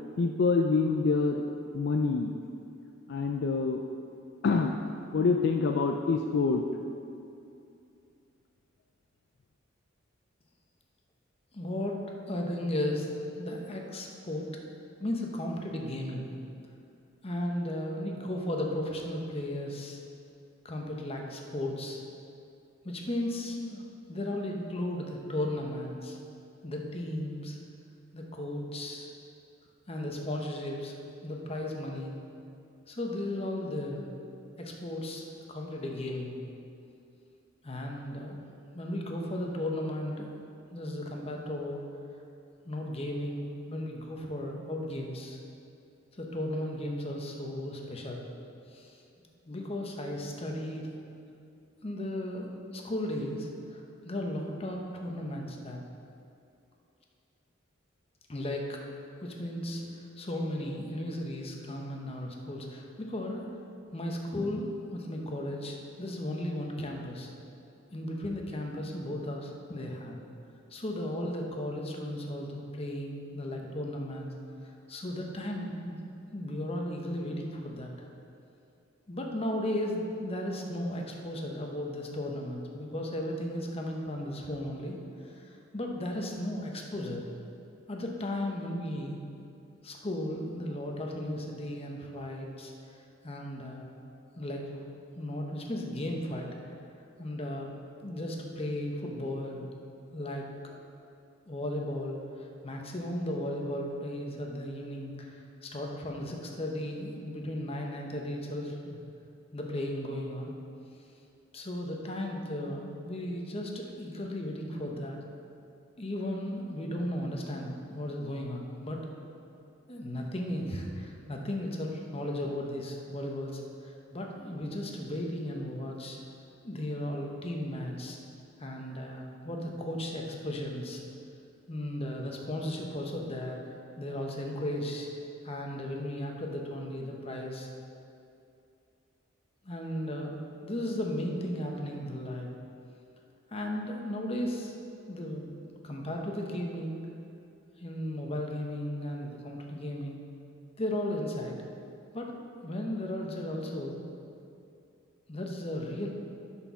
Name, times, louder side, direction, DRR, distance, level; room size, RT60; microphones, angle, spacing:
voice 1, 0.2-1.4 1.7-2.4 3.1-3.8 4.4-4.7 5.1-6.6, left 4 dB, 55° left, 3 dB, 0.4 m, -26 dB
voice 2, 11.5-13.1 13.4-14.5 15.0-16.4 17.2-20.0 20.6-22.0 22.8-23.8 24.1-26.2 26.6-27.6 28.1-29.1 29.9-30.9 31.2-32.2 32.9-34.1 34.6-36.4 37.6-38.4 38.7-40.3 40.7-41.8 42.6-45.4 46.1-48.2 48.7-49.0 49.4-50.9 51.8-55.8 58.3-58.8 59.2-59.8 60.2-63.5 63.9-67.3 67.9-70.2 70.7-74.3 74.9-76.0 76.3-77.9 79.1-85.0 85.2-87.2 87.9-89.2 89.8-92.7 93.2-93.9 94.4-94.8 95.1-96.5 97.2-97.7 98.0-99.7 100.1-100.8 101.5-109.0 109.5-110.5 111.5-115.2 116.0-119.0 119.9-126.2 126.6-128.2 128.6-131.0 131.7-133.6 134.0-135.1 135.4-137.7 139.6-142.5 143.5-144.7 145.1-145.5 145.8-147.0 147.8-150.2 150.8-151.6 152.1-154.0 155.3-156.1, left 1 dB, 30° left, 1 dB, 0.9 m, -35 dB
9.1 x 4.5 x 5.9 m, 2.6 s
head